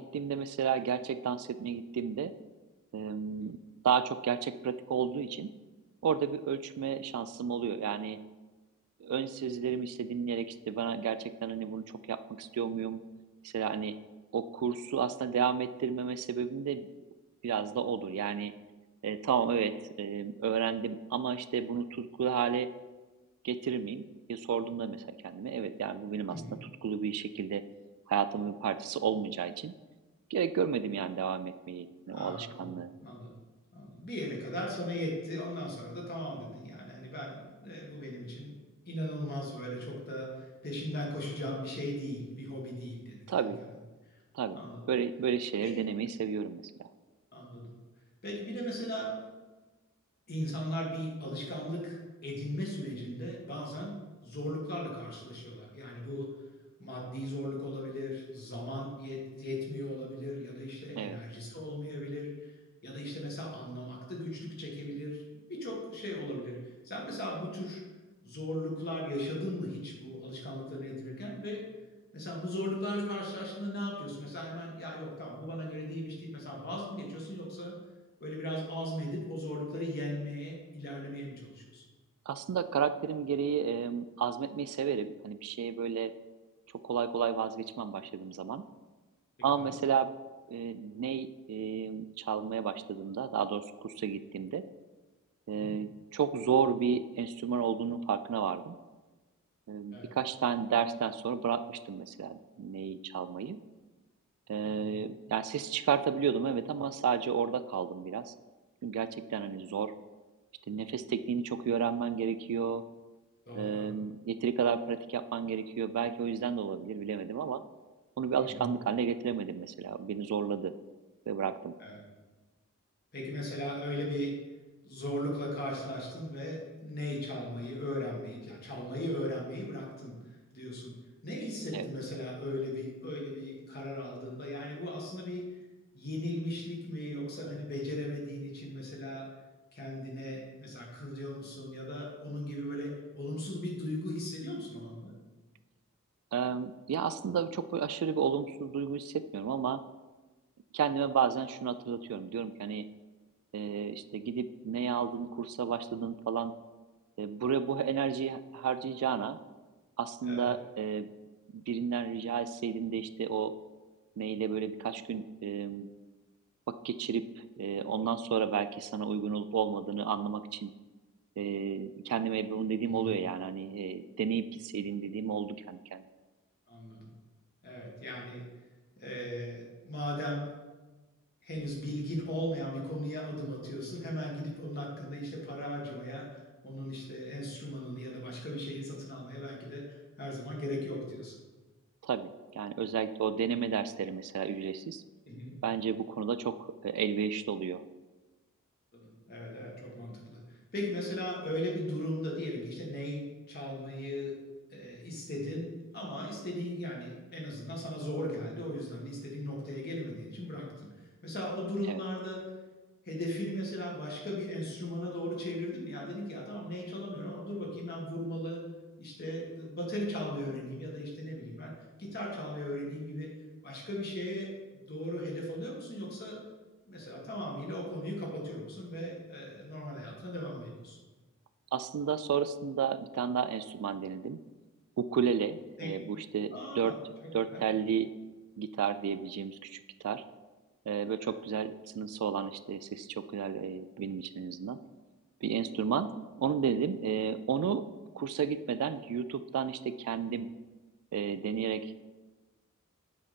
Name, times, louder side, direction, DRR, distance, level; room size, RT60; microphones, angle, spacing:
voice 1, 0.0-2.3 2.9-3.6 3.8-5.5 6.0-8.2 9.0-13.0 13.4-13.9 14.3-16.9 17.4-18.5 19.0-22.7 23.4-26.4 26.8-27.6 28.1-29.7 30.3-32.9 43.3-43.6 44.3-44.6 44.9-46.9 61.0-61.2 82.3-86.1 86.8-88.6 89.4-90.1 90.5-94.6 95.5-98.8 99.7-103.6 104.5-108.2 108.8-109.9 110.7-112.8 113.5-117.6 118.2-120.7 121.3-121.7 131.7-131.9 146.3-149.8 150.7-152.8 153.5-156.5 157.2-159.4 160.0-161.1 161.5-163.5 164.2-165.9 166.7-170.7 171.4-176.0 192.0-192.3 192.6-195.0 195.6-197.8 211.9-212.0 231.7-234.4 235.0-236.9 237.3-238.1 238.6-239.8 240.0-240.2 240.9-244.8 245.4-246.1 246.4-247.8 248.1-250.5 251.1-252.0, right 7 dB, 75° right, 14 dB, 0.3 m, -32 dB
voice 2, 32.1-33.4 33.7-38.5 38.9-43.4 44.5-44.8 45.6-45.7 47.3-47.7 48.2-49.1 50.3-52.0 52.2-53.9 54.2-56.3 56.8-62.5 62.8-65.2 65.5-67.8 68.2-71.6 72.1-77.7 78.2-81.8 89.5-89.7 95.6-95.7 99.9-100.1 104.6-104.9 113.5-113.9 118.4-118.7 121.8-122.0 123.1-124.3 124.8-130.2 130.5-130.9 131.2-135.5 135.9-139.2 139.7-145.1 160.2-160.5 172.9-173.1 176.7-177.1 177.6-178.4 179.0-180.5 181.4-191.3 195.3-195.5 198.9-200.4 200.7-204.4 204.7-210.9 211.2-212.4 213.0-218.6 219.0-221.7 222.0-223.3 223.6-224.5 224.9-226.4 226.9-231.0 235.8-235.9 236.5-236.9 237.5-237.6, equal, 45° left, -2 dB, 1.7 m, -38 dB
7.5 x 4.1 x 5.1 m, 1.2 s
head